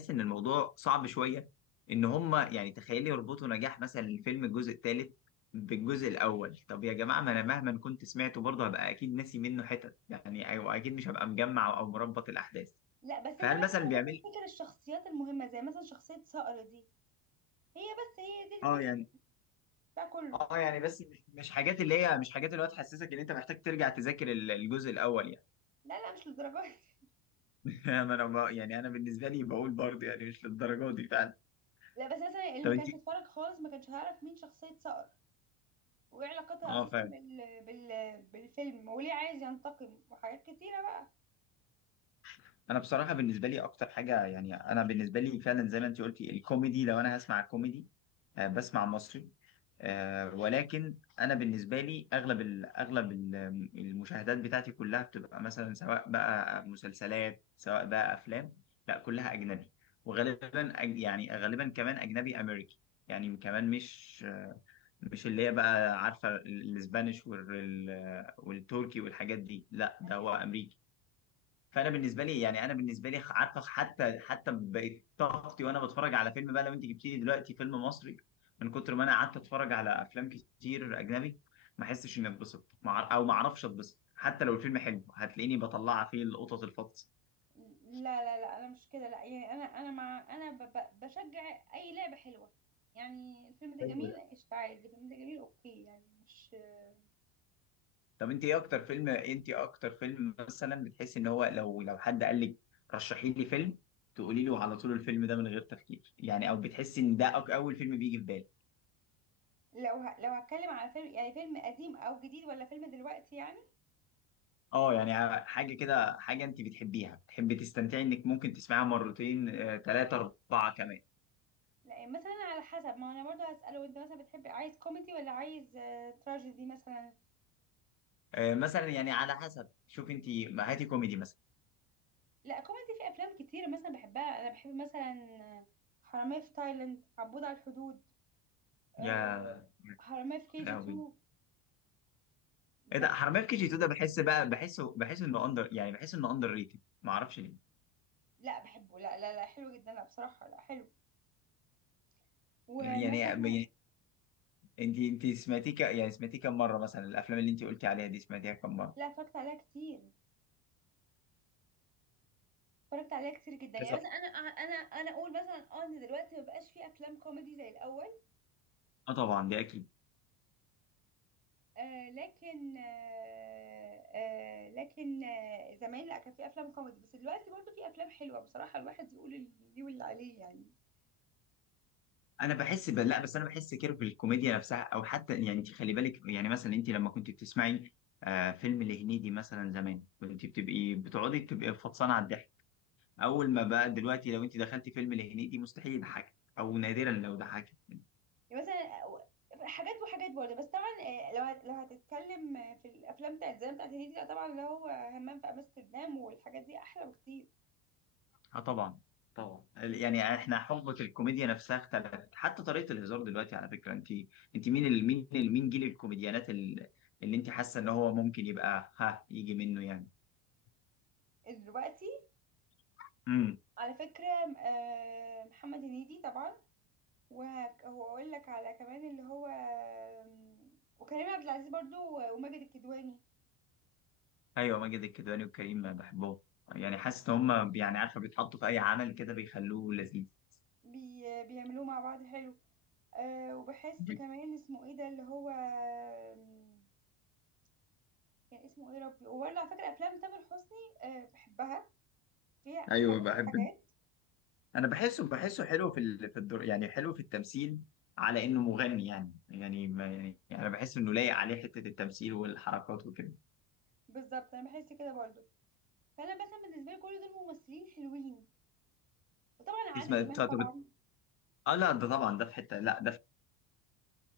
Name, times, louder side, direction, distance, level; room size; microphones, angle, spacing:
voice 1, 0.0-1.5 1.9-5.1 5.5-12.7 13.4-14.2 18.6-19.0 20.5-25.4 27.6-31.3 32.6-32.8 36.7-37.1 42.2-42.4 42.7-47.9 48.4-49.3 49.8-58.5 58.9-59.6 60.1-62.6 63.1-64.6 65.1-70.7 71.7-78.2 78.6-81.4 81.8-86.9 93.8-94.1 98.2-102.6 102.9-103.8 104.2-108.4 114.7-121.0 128.3-131.3 139.0-139.9 140.6-141.0 142.9-146.7 147.0-147.6 152.8-153.7 154.8-158.9 163.8-164.0 169.1-169.9 182.4-187.9 188.2-192.4 193.2-196.3 196.6-198.0 208.5-209.0 209.4-216.9 217.2-220.1 223.0-223.6 234.6-236.4 236.7-240.3 244.0-244.2 252.9-253.7 254.7-257.8 258.2-263.4 270.1-270.7 271.7-273.2, left 12 dB, 35° left, 0.4 m, -34 dB
voice 2, 13.0-13.9 14.2-16.9 17.7-18.9 20.0-20.4 25.8-26.9 32.0-35.1 36.1-41.1 70.0-70.4 87.5-92.5 92.9-97.1 109.7-113.6 121.8-127.2 132.4-135.7 136.0-138.0 138.9-139.6 140.0-141.1 142.9-143.1 148.4-150.9 152.7-153.6 159.0-160.1 162.9-168.2 171.8-180.7 198.5-199.2 199.5-207.5 221.4-222.2 223.8-226.6 227.3-233.2 240.8-242.6 243.1-246.8 248.5-251.9 252.6-253.2 253.5-253.7 264.1-265.4 266.2-268.5 269.6-270.8, right 5 dB, 20° right, 0.6 m, -43 dB
2.5 x 2.2 x 2.8 m
supercardioid pair, 90°, 40 cm